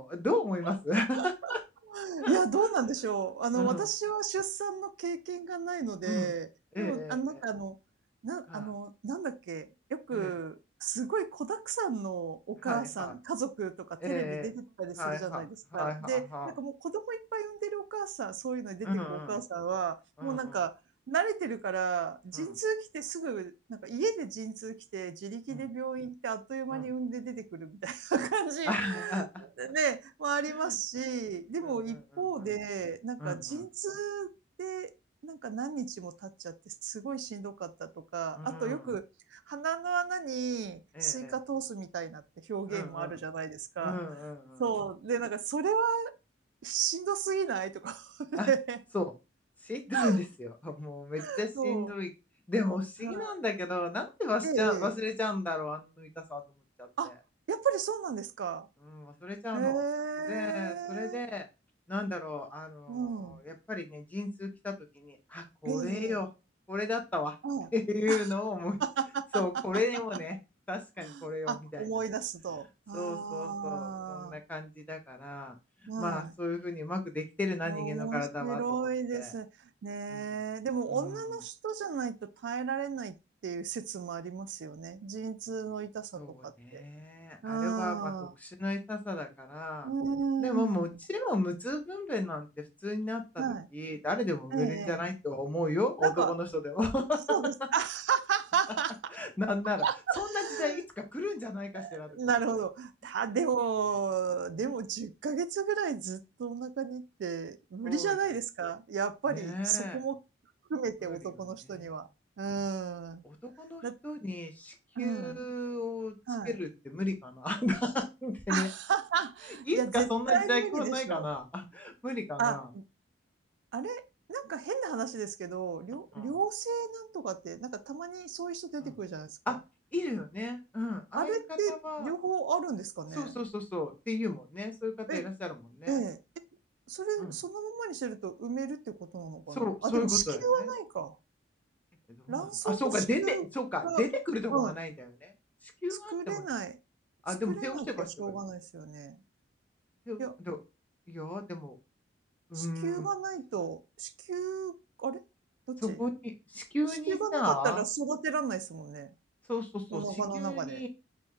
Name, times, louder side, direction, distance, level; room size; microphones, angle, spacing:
voice 1, 0.0-1.6 2.2-2.7 3.5-3.9 6.0-6.3 6.7-7.4 8.5-8.7 10.1-10.3 12.6-13.1 14.0-14.5 15.0-15.4 15.8-16.5 18.8-19.4 20.2-20.6 22.3-22.6 25.5-25.7 26.7-26.9 28.7-29.5 30.5-30.7 31.6-32.5 33.2-33.6 38.3-38.9 40.9-41.3 42.7-43.2 43.8-44.6 48.3-48.5 48.9-49.0 49.6-52.1 52.5-56.4 56.8-57.1 58.8-59.8 60.3-61.4 61.9-66.3 66.7-67.3 67.7-68.8 69.3-70.4 70.7-71.9 72.9-75.5 76.0-79.3 80.1-80.4 80.9-81.3 86.2-89.9 90.4-93.4 93.7-97.2 99.1-99.9 100.2-102.1 104.6-104.7 107.8-108.2 109.3-110.0 111.0-111.3 111.7-111.9 113.2-116.2 116.4-118.7 119.7-122.7 126.1-126.4 128.8-129.0 129.5-129.6 129.9-131.4 131.7-132.1 133.1-136.0 137.2-137.3 139.5-140.4 142.1-145.3 145.6-146.5 147.2-148.1 150.1-150.6 151.1-151.7 152.5-153.1 155.8-157.8 159.5-160.9, left 2 dB, 10° left, 0.6 m, -34 dB
voice 2, 0.6-1.5 1.9-6.5 6.8-7.8 8.2-16.3 16.6-20.7 21.1-29.3 29.6-34.3 34.6-34.9 35.2-44.0 44.6-46.1 46.6-48.8 49.9-50.2 51.2-51.9 53.0-53.4 54.4-54.9 57.0-57.1 57.5-58.7 59.5-61.2 62.9-63.4 65.7-66.2 67.4-67.7 68.1-68.2 68.8-69.4 71.0-74.4 75.9-76.3 77.6-79.5 79.8-83.2 83.4-86.8 87.4-88.3 89.8-91.0 93.4-93.7 94.5-95.0 96.0-96.3 97.3-98.9 99.8-100.8 101.7-110.2 110.7-112.1 112.4-113.2 113.8-113.9 115.0-115.4 116.3-116.5 118.5-121.3 122.4-122.6 123.7-124.0 124.3-129.6 131.1-133.3 135.1-135.3 135.9-136.2 136.9-141.2 142.3-143.5 143.8-144.0 144.5-144.7 146.1-146.8 147.5-149.2 150.2-150.3 152.6-155.2 155.7-156.0 157.1-159.1 159.9-160.8, right 6 dB, 70° right, 0.3 m, -33 dB
5.4 x 2.2 x 3.1 m
head